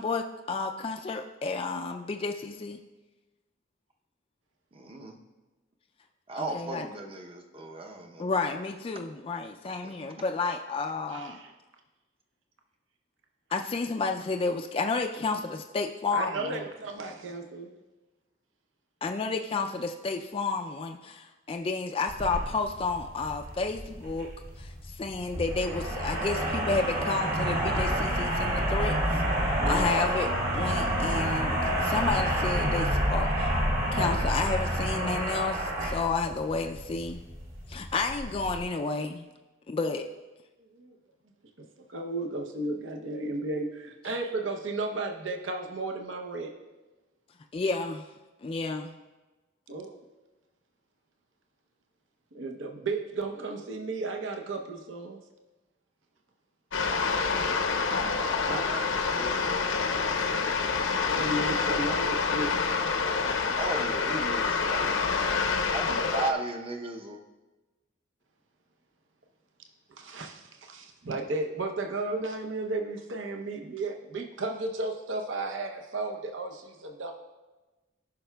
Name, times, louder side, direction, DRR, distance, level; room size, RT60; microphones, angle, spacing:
voice 1, 0.0-2.8 6.4-6.9 8.2-11.4 13.5-16.6 19.0-24.3 24.6-29.2 29.7-33.5 33.9-37.2 37.7-39.3 39.7-40.1 47.5-48.1 48.4-48.9, left 4 dB, 30° left, 4 dB, 0.3 m, -31 dB
voice 2, 4.7-5.2 6.3-8.2 9.8-9.9 57.4-57.8 58.3-60.5 63.5-65.3 65.7-67.2, right 2 dB, 30° right, 3 dB, 0.7 m, -37 dB
voice 3, 11.1-11.5 16.1-17.7 29.6-30.0 40.7-41.0 41.6-46.5 49.7-49.9 52.3-55.2 58.5-58.9 61.1-62.5 70.0-77.1, right 2 dB, 70° right, 3 dB, 0.7 m, -34 dB
sound 1, 22.1-38.6, equal, 50° right, 2.4 m, -29 dB
sound 2, 56.7-66.3, left 5 dB, 85° left, 0.7 m, -27 dB
15.5 x 5.7 x 2.3 m, 1.2 s
head